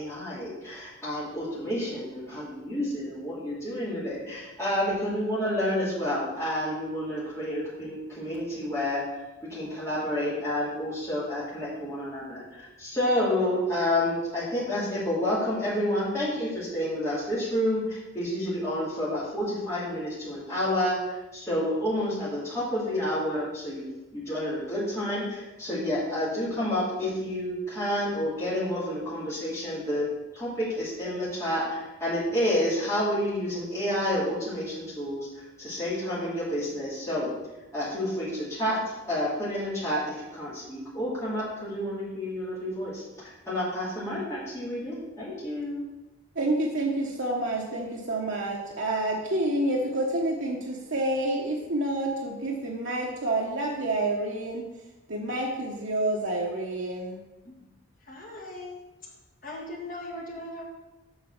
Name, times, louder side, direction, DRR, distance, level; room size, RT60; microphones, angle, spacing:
voice 1, 0.0-9.0 9.5-20.9 21.3-30.0 30.3-35.3 35.6-37.3 37.7-38.8 39.1-45.8, left 1 dB, 15° left, -10 dB, 3.3 m, -29 dB
voice 2, 46.3-54.7 55.1-57.2, right 1 dB, 65° right, -2 dB, 1.1 m, -28 dB
voice 3, 58.0-59.1 59.4-60.6, left 1 dB, 40° left, -2 dB, 1.7 m, -40 dB
7.7 x 5.3 x 6.5 m, 1.0 s
head